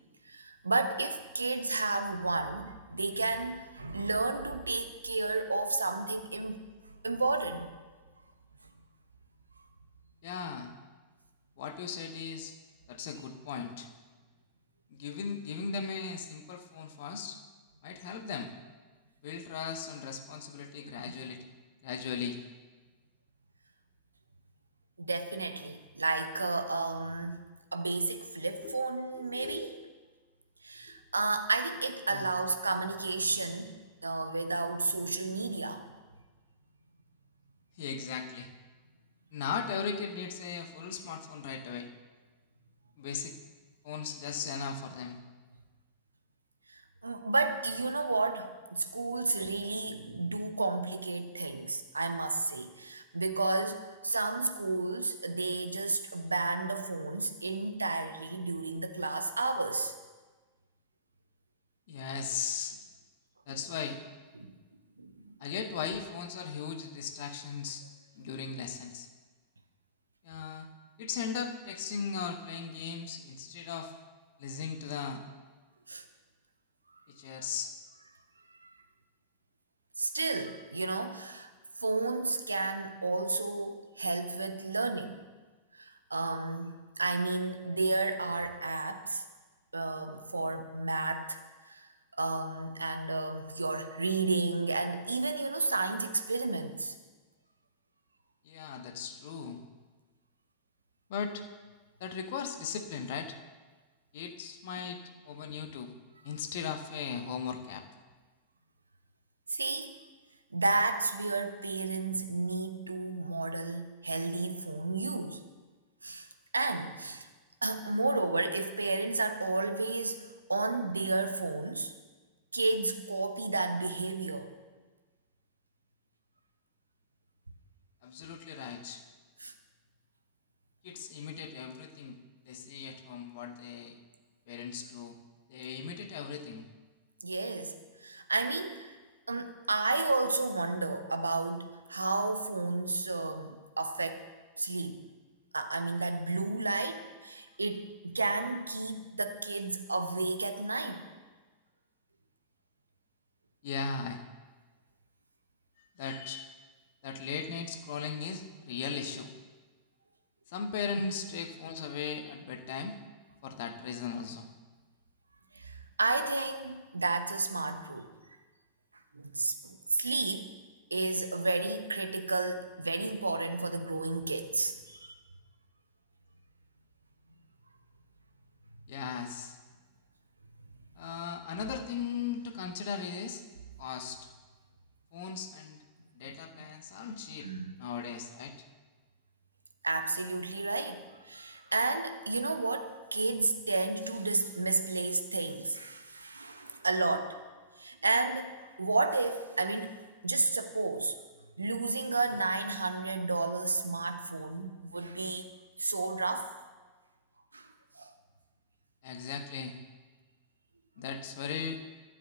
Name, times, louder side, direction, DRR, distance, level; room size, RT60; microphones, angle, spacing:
voice 1, 0.2-6.6 7.0-7.7 21.1-21.2 25.0-27.4 27.7-29.8 30.6-33.7 34.0-35.8 46.7-59.9 63.5-63.6 64.4-64.5 65.0-65.3 75.9-76.0 78.6-78.7 80.0-81.5 81.8-85.2 85.8-89.2 89.7-91.4 91.7-91.9 92.2-96.9 109.5-109.9 110.5-115.5 116.0-116.3 116.5-117.3 117.6-121.9 122.5-124.5 129.4-129.5 137.2-138.9 139.3-144.3 144.6-145.0 145.5-151.0 165.5-168.1 169.1-170.5 170.9-175.2 186.6-186.7 187.4-187.7 189.8-197.4 197.8-201.2 201.6-205.4 205.8-206.5 207.5-207.7 207.9-208.1, right 3 dB, 80° right, 8 dB, 1.0 m, -32 dB
voice 2, 10.2-10.7 11.6-12.6 12.9-13.9 14.9-17.4 17.8-18.5 19.2-21.5 21.8-22.4 28.6-28.7 29.1-29.6 32.1-32.3 37.8-38.5 39.3-41.9 43.0-43.4 43.8-45.2 61.9-62.8 63.5-64.0 65.4-67.8 68.1-69.1 70.2-70.7 71.0-74.0 74.4-75.2 77.1-77.7 98.4-99.6 101.1-101.4 102.0-103.4 104.1-105.9 106.2-107.8 128.0-129.0 130.8-132.2 132.5-134.0 134.5-135.2 135.5-136.7 153.6-154.2 156.0-156.5 157.0-159.3 160.5-163.0 163.4-164.5 178.9-179.6 181.0-183.4 183.8-184.2 185.1-185.8 186.1-187.5 187.8-188.6 209.0-209.8 211.0-211.8, left 6 dB, 55° left, 8 dB, 1.3 m, -37 dB
13.0 x 7.5 x 7.9 m, 1.3 s
figure-of-eight pair, 90°, 0 cm